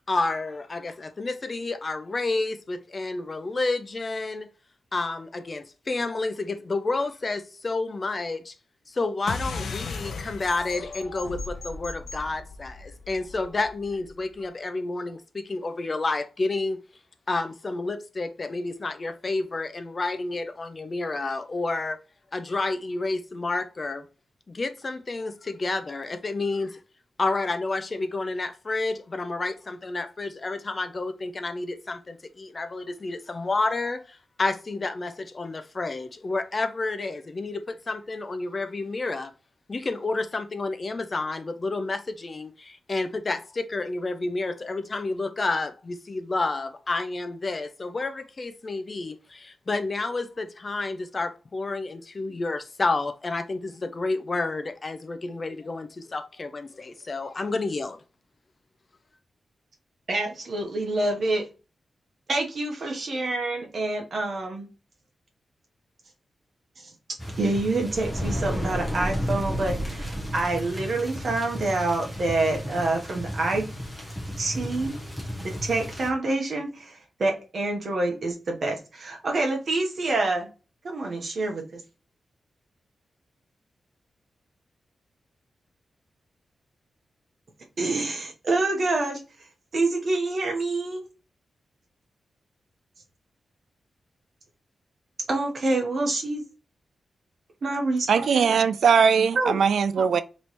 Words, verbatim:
our, I guess, ethnicity, our race, within religion, um, against families, against the world says so much. So why don't we combat it and go with what the word of God says? And so that means waking up every morning, speaking over your life, getting um, some lipstick that maybe is not your favorite and writing it on your mirror, or a dry erase marker. Get some things together. If it means, all right, I know I shouldn't be going in that fridge, but I'm going to write something in that fridge. Every time I go thinking I needed something to eat and I really just needed some water, I see that message on the fridge. Wherever it is, if you need to put something on your rearview mirror, you can order something on Amazon with little messaging and put that sticker in your rearview mirror. So every time you look up, you see love, I am this, or whatever the case may be. But now is the time to start pouring into yourself. And I think this is a great word as we're getting ready to go into Self-Care Wednesday. So I'm going to yield. Absolutely love it. Thank you for sharing. And um, yeah, you had texted me something about an iPhone, but I literally found out that uh, from the I T, the Tech Foundation, that Android is the best. Okay, Leticia, come on and share with us. Oh gosh, Leticia, can you hear me? Okay, well, she's not responding. I can. Sorry, oh. My hands were wet.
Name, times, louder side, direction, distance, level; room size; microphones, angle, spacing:
voice 1, 0.1-4.5 4.9-8.5 8.9-16.8 17.3-22.0 22.3-24.1 24.5-26.8 27.2-39.3 39.7-58.0, left 3 dB, 30° left, 0.3 m, -30 dB
sound 1, 9.3-14.2, left 4 dB, 80° left, 0.5 m, -36 dB
voice 2, 60.1-61.4 62.3-64.7 66.8-66.9 67.4-73.6 74.4-74.9 75.4-80.5 80.8-81.8 87.8-89.2 89.7-91.0 95.3-96.4 97.6-98.6 99.4-99.7, right 2 dB, 50° right, 1.0 m, -27 dB
sound 2, 67.2-76.1, equal, ahead, 0.8 m, -32 dB
voice 3, 98.1-100.2, right 6 dB, 75° right, 0.3 m, -20 dB
3.2 x 3.0 x 4.0 m
wide cardioid pair, 170°, 0 cm